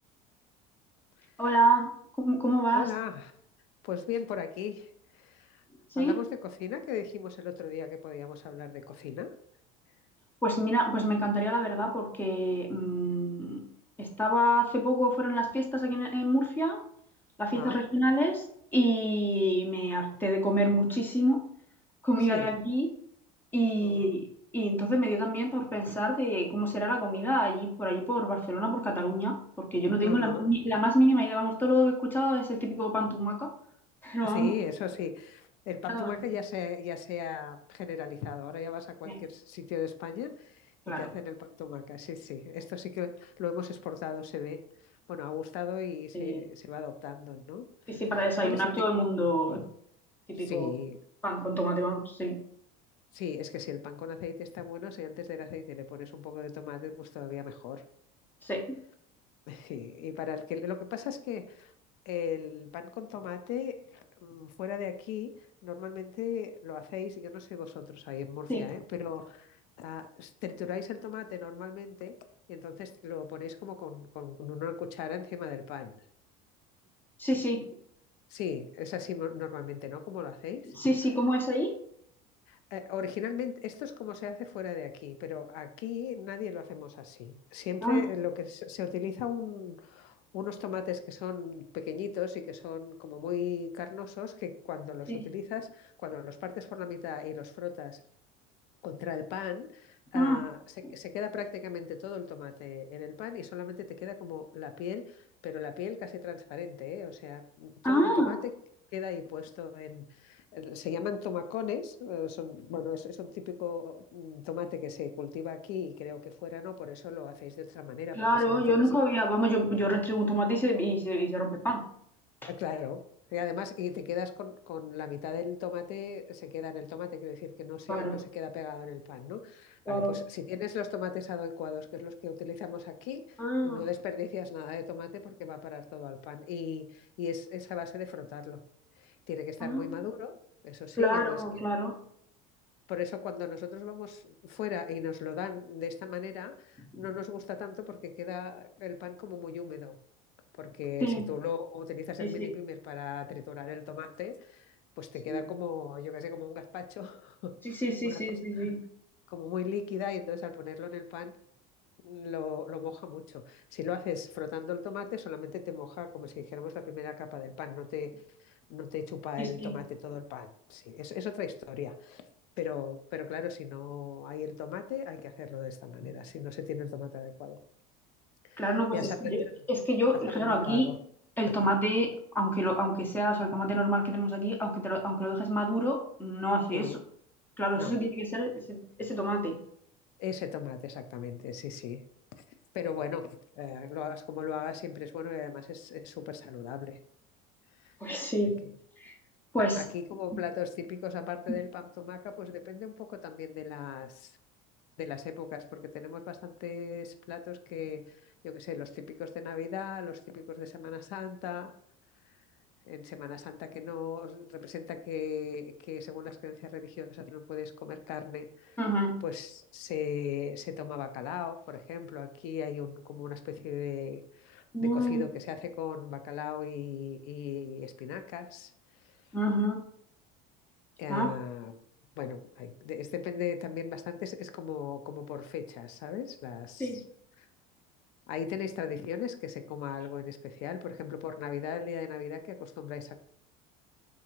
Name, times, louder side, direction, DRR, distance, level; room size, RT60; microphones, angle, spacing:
voice 1, 1.4-2.9 5.9-6.2 10.4-13.6 14.0-16.8 17.4-18.4 18.7-21.4 22.0-22.9 23.5-24.2 24.5-33.5 34.0-34.5 35.9-36.1 39.1-39.2 40.9-41.0 46.1-46.4 47.9-49.6 50.3-50.7 51.2-52.4 58.4-58.8 68.5-68.7 77.2-77.7 80.8-81.7 87.8-88.0 95.1-95.3 100.1-100.5 100.8-100.9 107.8-108.4 118.1-121.9 127.9-128.2 129.9-130.2 133.4-133.8 139.6-140.0 141.0-142.0 151.0-151.3 152.2-152.5 155.3-155.4 157.6-158.8 169.4-169.8 178.6-179.4 179.7-180.9 181.4-186.9 187.6-189.6 198.0-198.6 199.0-199.1 199.5-199.8 218.8-219.2 224.7-225.2 229.3-229.8 231.1-231.3 236.8-237.0, equal, 10° left, 2 dB, 0.6 m, -28 dB
voice 2, 2.7-3.3 3.8-5.6 6.0-9.3 17.6-17.8 22.3-22.5 23.8-24.2 30.0-30.5 34.2-44.6 45.1-48.0 48.4-48.7 50.3-51.0 53.1-57.8 59.5-61.7 62.1-65.3 65.6-72.1 72.5-76.0 78.3-80.7 82.5-98.0 98.8-100.6 100.9-108.4 108.9-118.8 122.5-123.0 123.3-138.6 139.0-140.3 140.6-141.4 142.9-150.0 150.6-154.7 155.0-158.2 158.6-158.7 159.3-161.3 162.0-168.1 168.4-172.2 172.6-177.6 178.4-179.4 180.3-181.0 186.7-187.0 187.8-188.0 190.2-192.0 192.7-193.3 193.6-197.0 197.8-197.9 198.6-198.7 199.7-204.3 205.0-208.2 208.4-211.7 212.9-218.8 219.2-228.7 231.0-231.7 232.2-237.0 237.4-237.5 238.3-243.2, left 8 dB, 70° left, 9 dB, 0.4 m, -38 dB
3.7 x 2.9 x 2.4 m, 0.68 s
cardioid pair, 140°, 18 cm